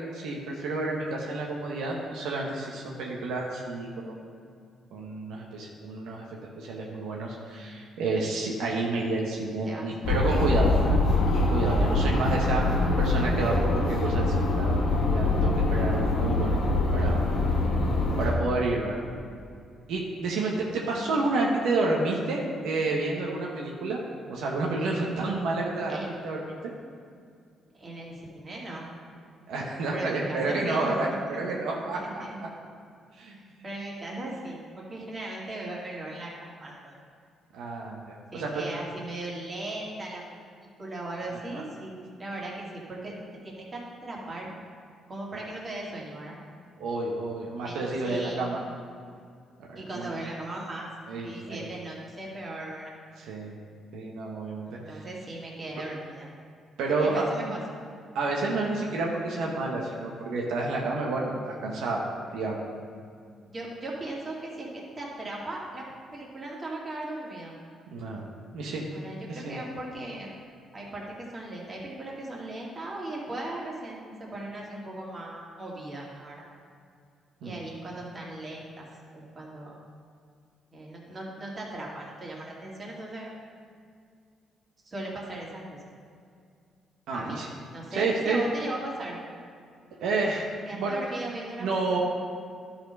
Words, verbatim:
Sí, prefiero ver en mi casa en la comodidad, solamente si son películas así con un, con una especie, con unos efectos especiales muy buenos. Eh, sí, ahí me iría al cine, Ya. y- pero con cuidado, con cuidado. Yo no soy más de esa persona que va por cualquier cosa al cine, ¿verdad? Ya tengo que esperar algo muy bueno para, para poder ir, ¿verdad? Y decime, ¿te, te pasó alguna vez que te dormiste eh, viendo alguna película? O sea, alguna película fue tan mala que te agarraste y te dormiste. En el cine no, No, pero en mi espero casa que no, sí. ¿verdad? Espero que no. Pero en mi casa sí, porque generalmente veo verlo en la cama luego. Ah, ya. Si O es sea, que es pero así medio lenta la película o algo así, ajá. sí, la verdad que sí, porque te tiene que atrapar como para que no te dé sueño, ¿verdad? Obvio, obvio. Más te decís en la Sí, cama, ¿verdad? y cuando ves en Como, la cama más, ey, y si es de ahí, noche peor, ¿verdad? sí, sí, no, obviamente. Entonces sí me quedé Pe- dormida. Varias Pero a, veces me pasó. a veces no es ni siquiera porque sea mala, sino porque estás en la cama y bueno, estás cansada, digamos. Yo, yo pienso que si es que te atrapa la película no te vas a quedar dormido. No. Y sí, ¿Verdad? Yo y creo sí. que es porque hay partes que son lentas, hay películas que son lentas y después recién se ponen así un poco más movidas, ¿verdad? Y ahí es cuando están lentas, es cuando eh, no, no, no te atrapa, no te llama la atención, entonces suele pasar esas cosas. A Ah, y mí, sí. no sé Sí, si a vos sí. te llegó a pasar, Eh, ¿te quedaste bueno, dormido viendo una película? no.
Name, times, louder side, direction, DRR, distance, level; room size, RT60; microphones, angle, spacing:
voice 1, 0.0-4.2 4.9-6.2 6.6-11.0 11.5-12.6 13.0-14.7 15.1-17.2 18.2-19.0 19.9-24.0 24.3-26.0 26.2-26.7 29.5-32.2 33.2-33.4 37.5-38.7 41.5-41.7 45.3-45.5 46.8-48.6 49.7-50.1 51.1-51.7 53.2-53.6 53.9-55.0 56.8-57.2 58.1-62.0 62.3-62.6 67.9-68.2 68.5-68.8 69.3-69.6 77.4-77.6 87.1-87.5 87.9-88.4 90.0-90.5 90.7-91.0 91.6-92.0, right 3 dB, 85° right, -2 dB, 1.1 m, -30 dB
sound 1, 10.0-18.3, left 2 dB, 80° left, 1.5 m, -24 dB
voice 2, 15.7-16.0 25.9-26.1 27.7-29.0 29.9-31.5 31.9-32.4 33.3-37.0 38.3-40.2 40.8-43.1 43.4-44.5 45.1-46.4 47.6-47.8 48.0-48.6 49.7-50.9 51.2-52.9 54.6-56.3 56.9-57.6 63.4-65.9 66.1-67.6 68.9-70.4 70.7-71.0 71.3-76.4 77.4-78.9 79.1-79.8 80.7-83.3 84.8-85.8 87.1-87.4 87.7-89.2 90.7-92.0, right 2 dB, 30° right, -3 dB, 2.2 m, -38 dB
11.5 x 4.4 x 5.3 m, 2.2 s
cardioid pair, 90°, 0 cm